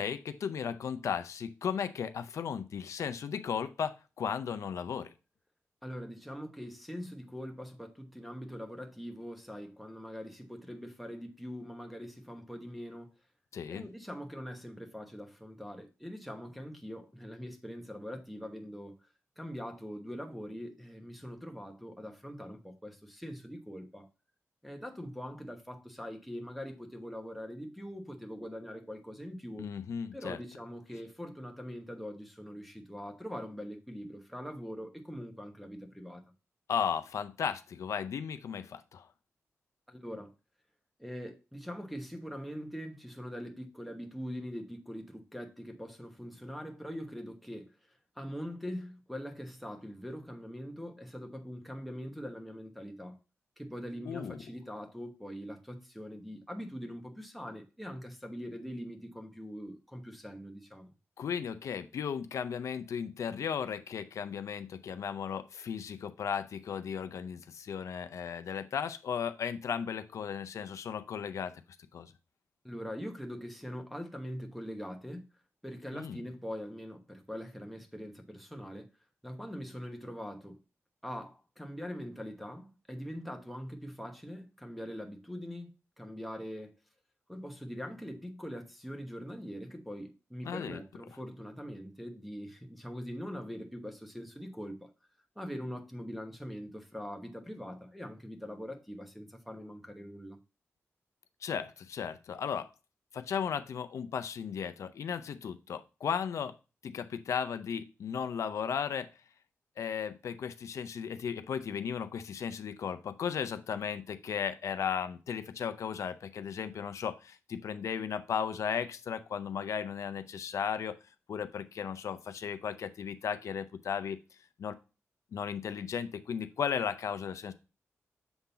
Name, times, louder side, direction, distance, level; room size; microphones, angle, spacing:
voice 1, 0.0-5.1 13.5-13.9 29.6-30.4 36.7-39.1 54.0-54.4 61.2-71.6 71.9-72.1 75.9-76.2 90.4-90.8 101.4-102.7 103.1-106.6 106.8-109.1 109.8-121.0 121.3-124.2 124.6-124.7 125.3-127.5, left 7 dB, 80° left, 0.5 m, -35 dB
voice 2, 5.8-13.1 13.7-19.0 19.4-24.1 24.6-29.7 30.1-36.2 39.9-40.3 41.0-47.7 48.2-53.2 53.6-60.9 72.6-75.3 75.6-78.9 79.2-80.6 81.0-86.7 87.3-94.9 95.4-100.4, equal, ahead, 1.0 m, -42 dB
7.0 x 3.8 x 4.0 m
wide cardioid pair, 135°, 5 cm